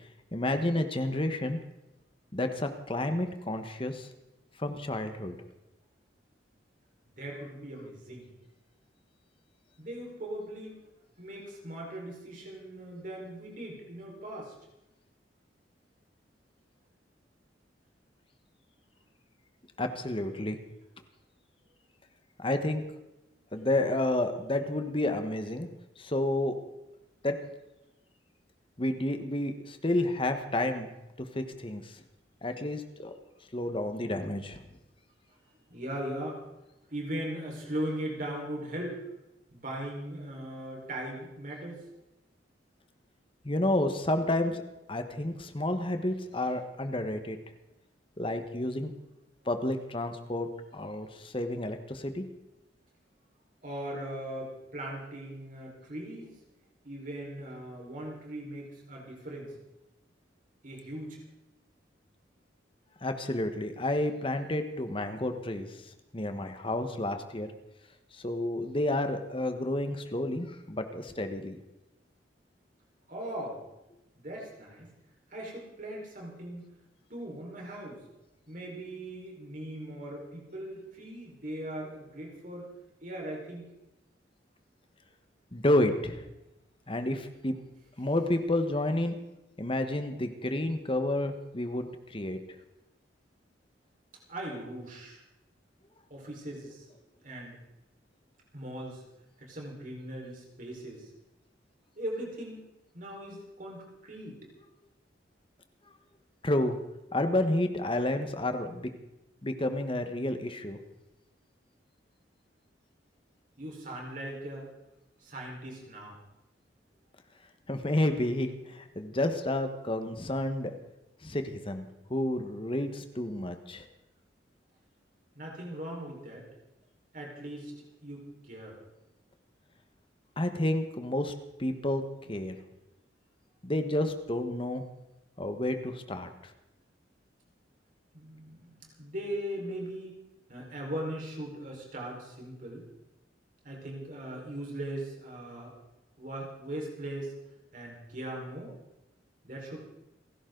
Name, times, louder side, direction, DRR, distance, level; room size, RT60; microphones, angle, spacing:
voice 1, 0.3-1.6 2.3-4.1 4.6-5.4 19.8-20.6 22.4-22.8 23.5-25.7 26.0-26.5 27.2-27.4 28.8-30.9 31.2-31.9 32.4-33.1 33.5-34.6 43.4-44.6 44.9-47.4 48.2-48.9 49.5-52.3 63.0-65.7 66.1-67.5 68.2-71.6 85.5-86.2 86.9-87.6 88.0-89.2 89.6-92.4 106.4-106.8 107.1-108.9 109.4-110.8 117.7-120.7 121.2-123.9 130.4-131.3 131.6-132.0 132.3-132.6 133.6-134.8 135.4-136.3, left 1 dB, 30° left, 7 dB, 1.3 m, -30 dB
voice 2, 7.1-8.3 9.8-10.8 11.2-14.5 35.7-36.4 36.9-39.0 39.5-41.8 53.6-56.4 56.8-59.5 60.6-61.2 73.1-73.7 74.2-74.9 75.3-76.7 77.1-78.0 78.5-82.7 83.0-83.7 94.3-95.2 96.1-96.9 97.2-97.6 98.5-99.0 99.4-101.1 101.9-102.7 102.9-104.4 113.6-114.7 115.2-116.2 125.3-126.5 127.1-128.8 138.1-140.2 140.5-142.9 143.6-145.7 146.2-147.3 147.7-148.7 149.4-149.8, right 1 dB, 45° right, -1 dB, 4.8 m, -39 dB
30.0 x 11.5 x 4.0 m, 0.95 s
head